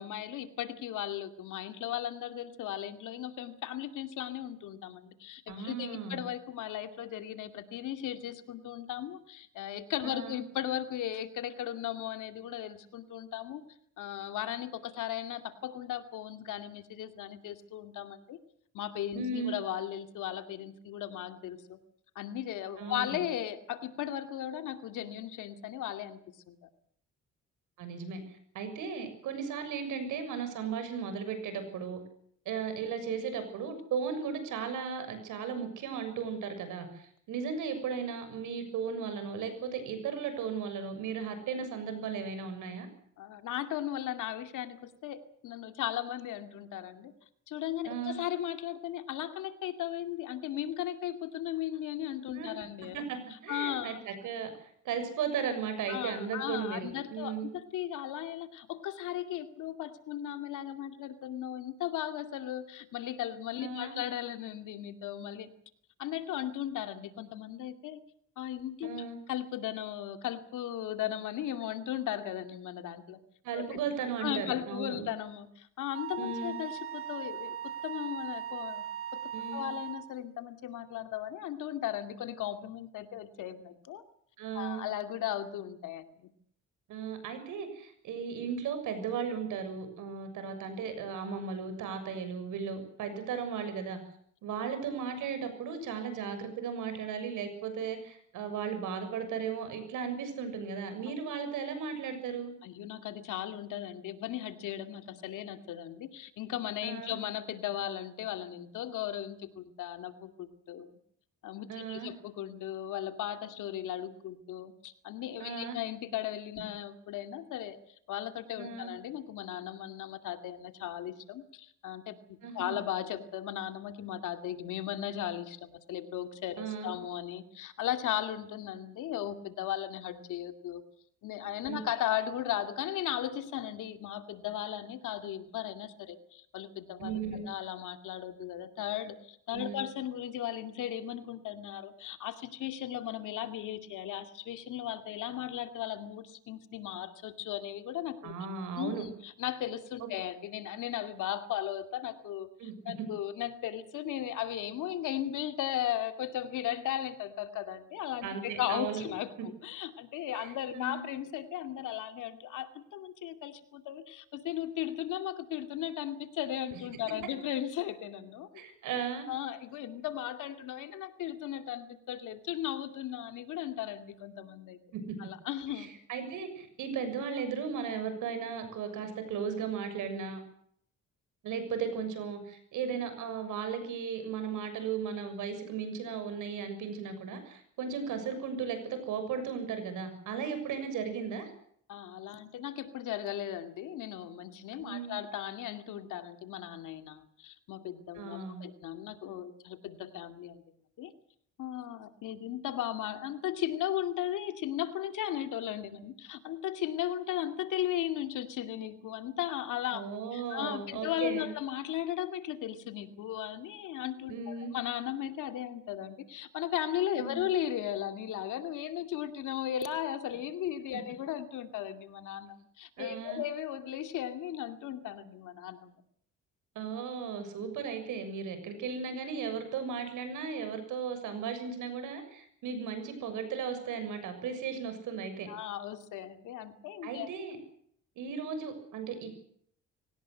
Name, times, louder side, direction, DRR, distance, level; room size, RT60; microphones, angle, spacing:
voice 1, 0.0-13.6 14.0-18.4 18.7-21.8 22.2-26.7 43.2-47.1 47.5-53.0 53.5-54.0 55.9-65.5 66.0-68.0 68.4-73.2 73.5-73.8 74.2-78.8 79.1-79.2 79.5-84.0 84.5-86.3 102.6-110.9 111.4-117.8 118.1-130.8 131.2-148.3 148.8-168.6 169.3-174.8 175.2-175.9 191.9-200.6 201.0-201.1 201.6-210.0 210.3-225.9 235.5-237.3, left 11 dB, 85° left, 8 dB, 2.5 m, -36 dB
voice 2, 5.5-6.2 10.0-10.4 19.2-19.6 22.8-23.2 27.8-28.2 28.5-32.0 32.5-42.9 47.9-48.2 52.3-52.5 52.9-57.5 63.6-64.0 68.8-69.2 73.4-75.1 76.2-76.5 79.3-79.7 84.4-84.9 86.9-94.0 94.4-102.5 106.8-107.1 111.7-112.1 115.4-115.8 118.6-118.9 122.4-122.8 126.6-127.0 131.7-131.8 137.0-137.5 139.5-139.8 148.2-149.1 152.6-152.9 158.2-159.5 160.3-161.1 168.6-169.2 174.9-175.2 175.8-180.4 181.4-191.5 194.8-195.2 198.2-198.7 209.9-211.5 214.3-214.7 217.2-217.4 223.0-223.4 226.8-235.5 237.0-237.6 238.2-239.3, right 6 dB, 85° right, 9 dB, 6.9 m, -36 dB
Wind instrument woodwind instrument, 75.9-80.1, right 10 dB, 45° right, 1.4 m, -39 dB
25.0 x 18.5 x 7.9 m, 0.65 s
cardioid pair, 90°, 30 cm